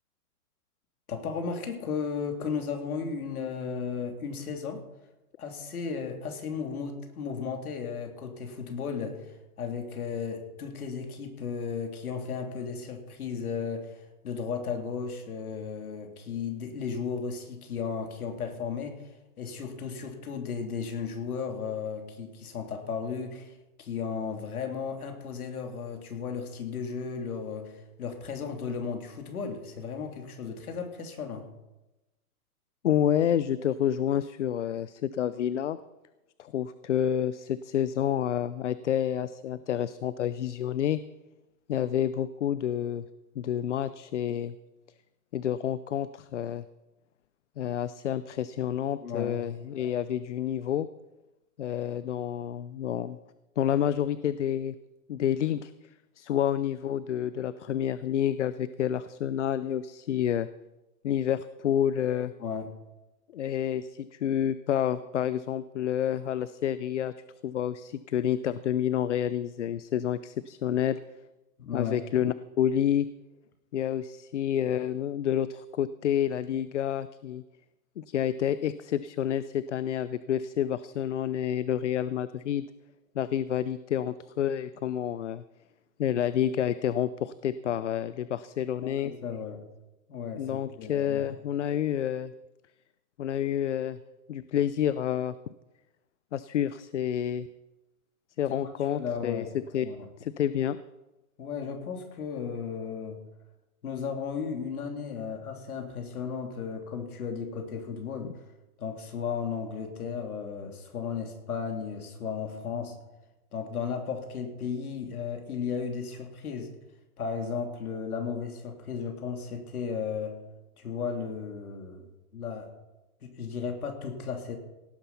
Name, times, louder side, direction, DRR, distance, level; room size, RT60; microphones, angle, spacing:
voice 1, 1.1-4.8 5.4-19.1 19.4-31.5 49.0-49.4 62.4-62.7 71.6-72.0 88.8-89.6 90.1-91.3 98.5-98.6 98.9-99.5 99.8-100.1 101.4-103.2 103.8-108.4 108.8-113.0 113.5-116.7 117.2-120.4 120.8-122.1 122.3-122.7 123.2-124.6, left 6 dB, 70° left, 4 dB, 3.1 m, -35 dB
voice 2, 32.8-35.8 36.4-41.0 41.7-43.0 43.4-44.5 45.3-46.6 47.6-50.9 51.6-53.2 53.6-54.7 55.1-55.7 56.2-60.5 61.0-62.3 63.3-67.1 67.4-71.0 71.7-73.1 73.7-77.4 78.0-82.6 83.2-85.4 86.0-89.1 90.4-92.3 93.2-94.0 94.3-95.3 96.3-97.5 98.4-99.4 99.7-99.9 100.2-100.8, left 10 dB, 50° left, 15 dB, 0.5 m, -29 dB
17.5 x 10.0 x 5.5 m, 0.99 s
hypercardioid pair, 175°, 46 cm